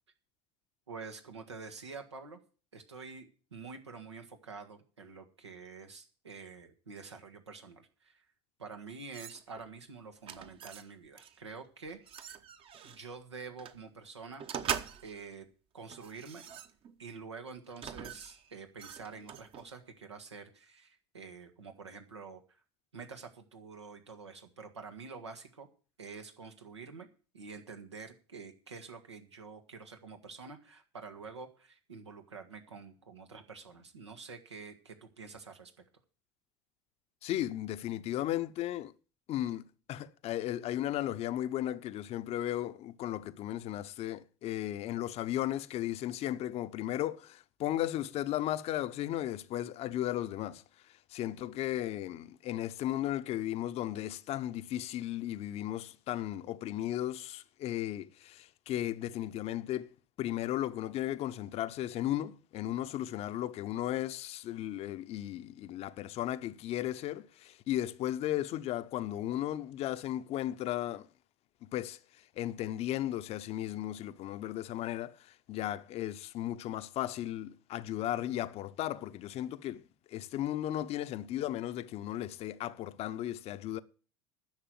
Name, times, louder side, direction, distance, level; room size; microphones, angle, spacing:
voice 1, 0.9-2.4 2.7-8.2 8.6-12.4 12.8-14.4 15.0-15.5 15.7-16.4 17.0-22.4 22.9-25.7 26.0-27.1 27.3-35.7, right 4 dB, 90° right, 1.7 m, -47 dB
sound 1, 9.1-9.7 10.2-10.9 11.2-11.4 11.8-13.0 13.6-13.8 14.4-15.3 15.9-17.0 17.7-19.7, right 8 dB, 40° right, 1.2 m, -42 dB
voice 2, 37.2-38.9 39.3-50.6 51.1-59.9 60.2-71.1 71.6-72.0 72.4-79.8 80.1-83.8, left 13 dB, 45° left, 0.8 m, -35 dB
10.5 x 6.7 x 9.1 m
hypercardioid pair, 70°, 14 cm